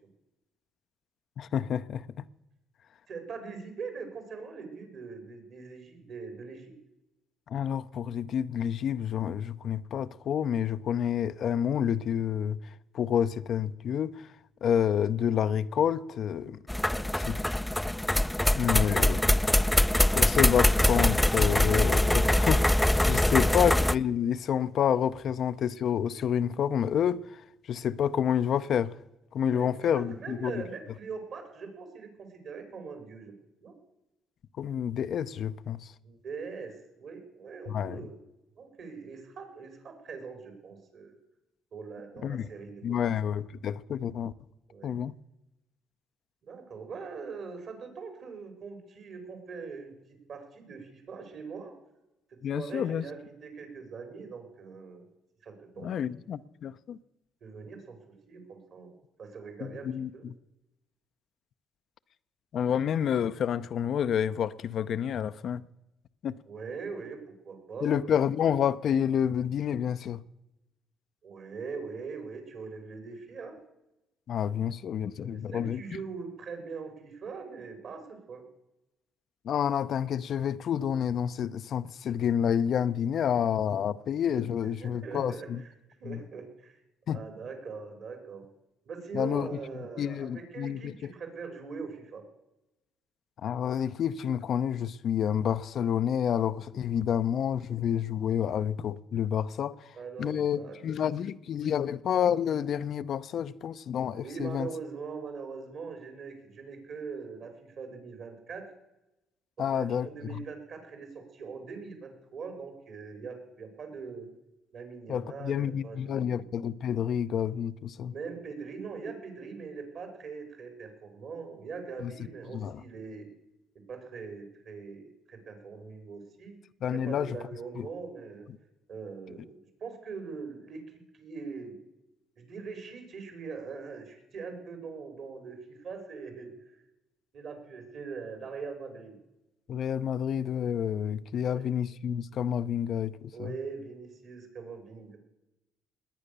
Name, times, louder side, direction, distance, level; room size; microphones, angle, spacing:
voice 1, 1.4-2.2 7.5-12.6 12.9-14.3 14.6-16.6 17.1-17.4 18.5-19.2 20.1-27.4 27.7-28.9 29.3-30.5 34.6-35.9 37.7-38.0 42.2-42.5 42.8-44.3 44.8-45.1 52.4-53.0 55.8-57.0 59.6-60.1 62.5-65.6 66.2-66.3 67.8-70.2 74.3-75.8 79.4-85.6 86.0-86.2 87.1-87.2 89.1-89.5 90.0-91.1 93.4-99.7 100.2-104.7 109.6-110.4 115.1-118.1 122.0-122.1 122.5-122.8 126.8-127.4 127.8-127.9 139.7-143.5, left 8 dB, 65° left, 0.6 m, -29 dB
voice 2, 3.1-6.7 16.8-17.3 18.7-19.1 29.5-33.3 33.6-33.7 36.0-38.2 38.6-41.2 41.7-43.0 44.7-45.0 46.4-50.0 50.3-51.8 52.3-55.1 55.4-55.9 57.4-59.9 60.1-60.3 66.4-68.2 71.2-73.6 75.2-78.4 84.8-85.7 86.0-86.8 87.1-88.5 88.8-92.2 99.9-101.0 104.2-108.7 109.6-114.3 114.7-116.5 118.1-123.3 123.9-126.6 126.9-128.5 128.9-130.8 131.2-131.8 132.4-136.5 137.3-139.2 141.4-141.7 143.3-145.2, right 5 dB, 60° right, 5.0 m, -42 dB
sound 1, 16.7-23.9, left 1 dB, 10° left, 0.5 m, -23 dB
19.5 x 9.2 x 6.8 m
supercardioid pair, 70°, 0 cm